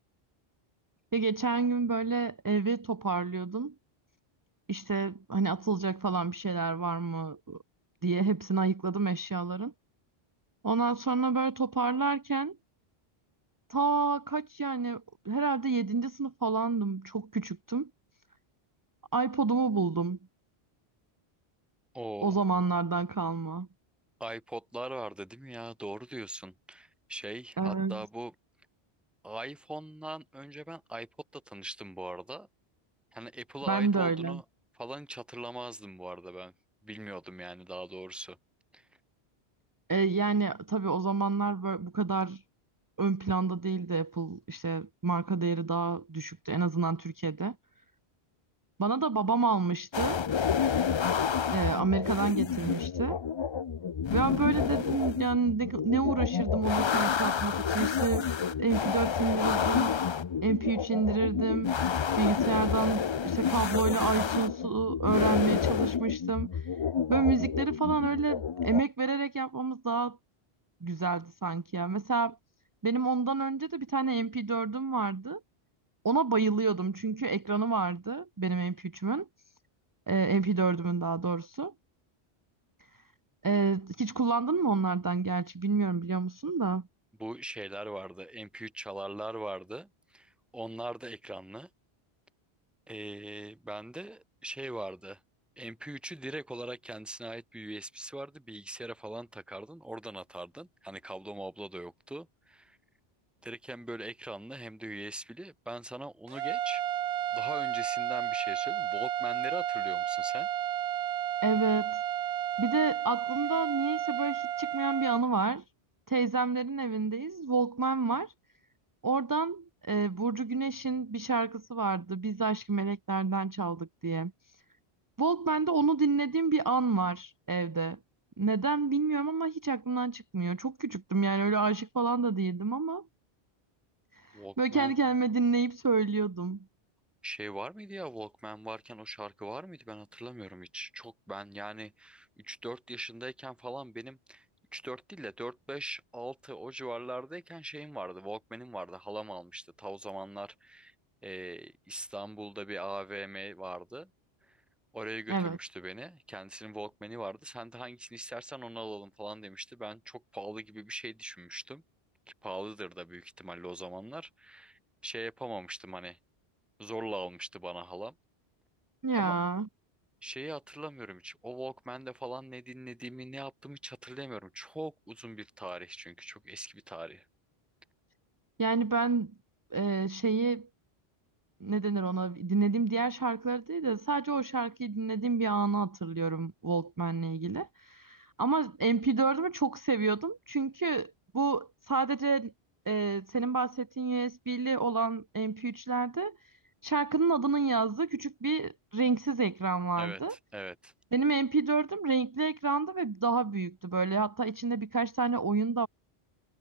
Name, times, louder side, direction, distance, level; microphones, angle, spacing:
voice 1, 1.1-3.7 4.7-7.6 8.0-9.7 10.6-12.6 13.7-17.9 19.1-20.2 22.2-23.7 27.6-28.0 33.7-34.4 39.9-42.4 43.0-47.6 48.8-50.2 51.5-53.2 54.1-58.3 58.6-60.0 60.4-61.7 62.2-66.7 67.1-70.2 70.8-72.4 72.8-75.4 76.0-79.3 80.1-81.7 83.4-86.8 111.4-112.0 112.6-115.6 116.1-118.3 119.0-124.3 125.2-128.0 128.4-133.0 134.3-136.6 155.3-155.6 169.0-169.7 178.6-179.3 179.7-180.7 181.6-192.5 192.9-196.4 196.8-200.4 201.1-205.9, right 4 dB, 25° right, 0.5 m, -29 dB
voice 2, 21.9-22.5 24.2-28.3 29.2-32.5 33.1-34.4 34.7-36.5 36.8-38.4 38.7-38.9 87.2-91.7 92.9-95.2 95.6-102.8 103.4-106.8 107.3-110.5 134.3-135.0 137.2-144.5 144.7-150.9 151.2-154.1 154.5-154.6 154.9-161.8 162.4-166.2 166.8-168.1 169.1-169.4 170.2-177.2 200.0-200.9, right 1 dB, ahead, 0.9 m, -41 dB
sound 1, 49.9-68.8, left 7 dB, 50° left, 0.3 m, -29 dB
sound 2, 106.3-115.2, right 11 dB, 85° right, 0.9 m, -32 dB
omnidirectional pair, 1.1 m